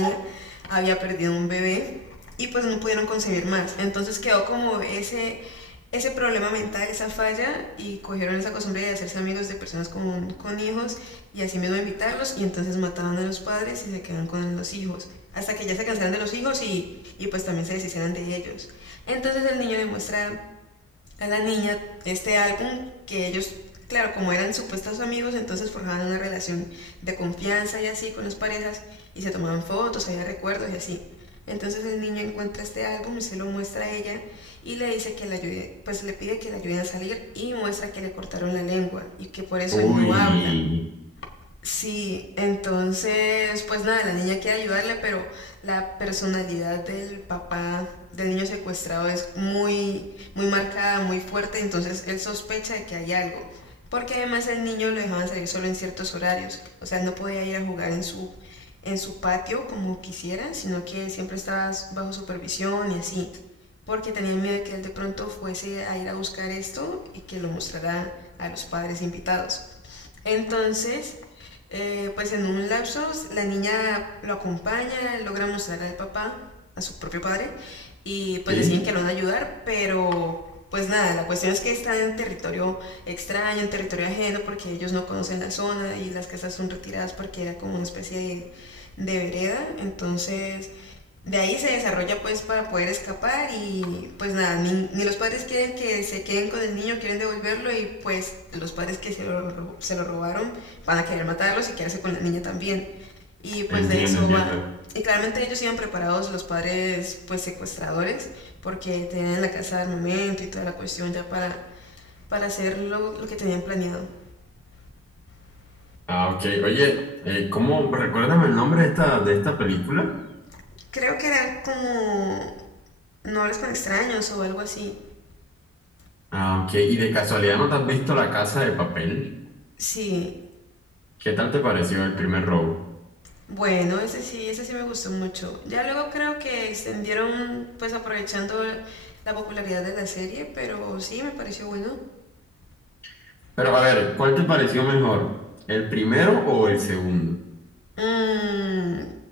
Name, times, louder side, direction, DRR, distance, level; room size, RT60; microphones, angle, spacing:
voice 1, 0.0-1.9 2.3-15.1 15.3-20.4 21.2-21.8 22.0-22.8 23.1-23.5 23.9-31.0 31.5-39.1 39.3-40.5 41.6-63.3 63.9-67.0 67.3-68.1 68.4-76.4 76.8-80.4 80.7-90.9 91.2-103.1 103.4-104.5 105.0-114.1 120.9-122.5 123.2-124.9 129.8-130.3 133.5-142.0 148.0-149.1, left 2 dB, 70° left, 3 dB, 1.5 m, -27 dB
voice 2, 39.7-40.8 78.5-78.7 103.7-104.6 116.1-120.1 126.3-129.3 131.2-132.8 143.6-145.3 145.7-147.4, left 1 dB, 10° left, -4 dB, 2.1 m, -21 dB
19.0 x 7.9 x 2.6 m, 0.98 s
head